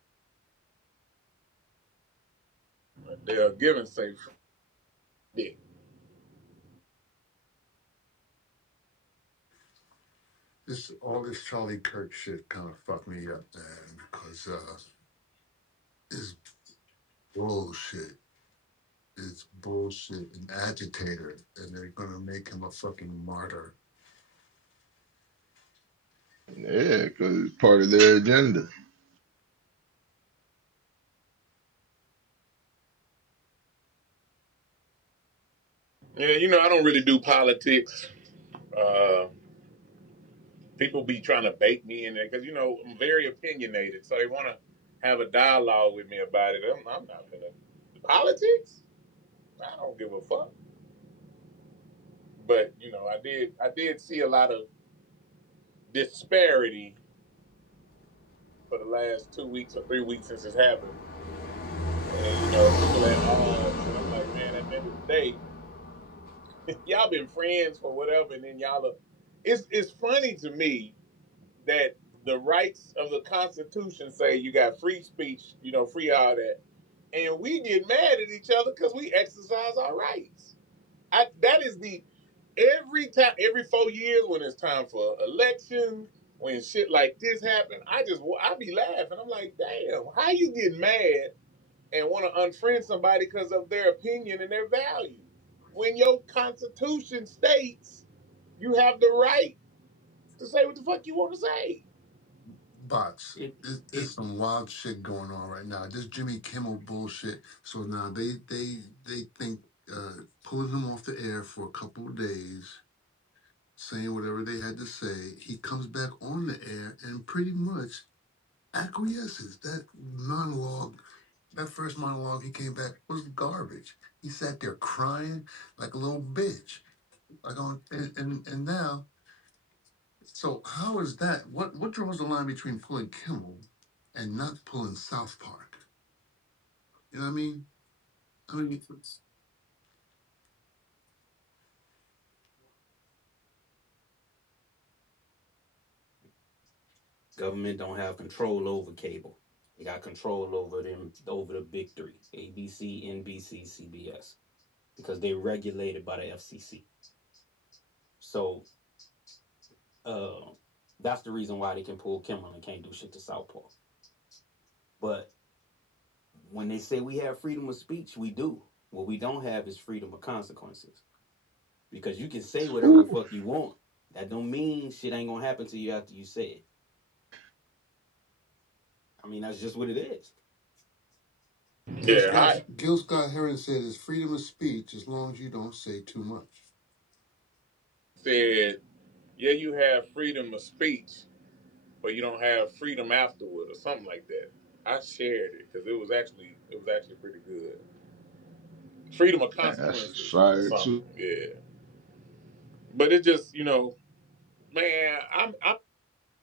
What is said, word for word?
They'll give and say, dick. This all this Charlie Kirk shit kind of fucked me up, man, because uh, it's bullshit. It's bullshit. An agitator, and they're gonna make him a fucking martyr. Yeah, because it's part of their agenda. Yeah, you know, I don't really do politics. Uh, people be trying to bait me in there because, you know, I'm very opinionated. So they want to have a dialogue with me about it. I'm, I'm not going to. Politics? I don't give a fuck. But, you know, I did I did see a lot of disparity for the last two weeks or three weeks since it's happened. And, you know, people at odds. And I'm like, man, at the end of the day, y'all been friends for whatever, and then y'all are, it's it's funny to me that the rights of the Constitution say you got free speech, you know, free all that, and we get mad at each other because we exercise our rights. I, that is the every time, every four years when it's time for election, when shit like this happen, I just I be laughing. I'm like, damn, how you get mad and want to unfriend somebody because of their opinion and their values? When your Constitution states you have the right to say what the fuck you want to say. Bots, it, it, there's some wild shit going on right now. This Jimmy Kimmel bullshit. So now they they they think uh, pulling him off the air for a couple of days, saying whatever they had to say. He comes back on the air and pretty much acquiesces. That monologue, that first monologue he came back was garbage. He sat there crying like a little bitch. Like on and, and, and now, so how is that? What what draws the line between pulling Kimmel and not pulling South Park? You know what I mean? I mean, it's, Government don't have control over cable. They got control over them, over the big three: A B C, N B C, C B S, because they regulated by the F C C. So uh, that's the reason why they can pull Kimmel and can't do shit to South Park. But when they say we have freedom of speech, we do. What we don't have is freedom of consequences. Because you can say whatever the fuck you want. That don't mean shit ain't gonna happen to you after you say it. I mean, that's just what it is. Yeah, I, Gil Scott Heron said it's freedom of speech as long as you don't say too much. Said, yeah, you have freedom of speech, but you don't have freedom afterward, or something like that. I shared it because it was actually it was actually pretty good. Freedom of consequences. That's fire too. Yeah, but it just, you know, man, I'm I'm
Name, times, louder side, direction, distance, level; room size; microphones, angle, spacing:
voice 1, 3.0-4.3 5.4-5.5 36.1-38.1 38.7-39.3 40.8-44.5 45.0-47.5 48.0-48.6 49.6-50.5 52.4-54.6 55.9-56.9 58.7-59.6 59.9-60.9 62.1-64.8 65.1-65.4 66.9-68.9 69.4-70.9 71.7-71.9 72.3-72.7 73.0-76.5 77.1-80.2 81.1-82.0 82.6-86.1 86.4-91.3 91.9-95.1 95.7-96.5 96.8-97.7 98.6-99.5 100.4-101.8 181.9-182.6 188.2-188.8 189.4-191.0 192.0-194.5 194.9-197.0 197.5-197.8 198.2-200.3 200.7-200.8 201.2-201.6 202.9-203.9 204.7-205.7, right 3 dB, 35° right, 0.8 m, -26 dB
voice 2, 10.7-14.9 16.1-16.3 17.3-18.1 19.2-23.7 24.0-24.1 102.5-109.6 109.9-112.8 113.8-118.0 118.7-121.2 121.5-123.9 124.2-126.8 127.4-129.0 130.3-133.7 134.1-135.8 137.1-137.6 138.5-139.2 182.0-186.4, left 1 dB, 65° left, 1.8 m, -34 dB
voice 3, 26.6-28.7 172.8-173.1 199.6-201.0, right 4 dB, 70° right, 0.5 m, -20 dB
Car passing by, 59.6-66.8, left 1 dB, 45° left, 1.5 m, -30 dB
voice 4, 147.4-149.2 149.8-154.3 155.0-156.8 158.2-158.6 159.3-159.4 160.0-160.4 161.0-163.4 165.0-165.2 166.4-168.6 168.9-170.9 171.9-173.7 174.1-176.6 179.2-180.2, left 1 dB, 15° left, 1.7 m, -35 dB
5.6 x 3.4 x 2.3 m
head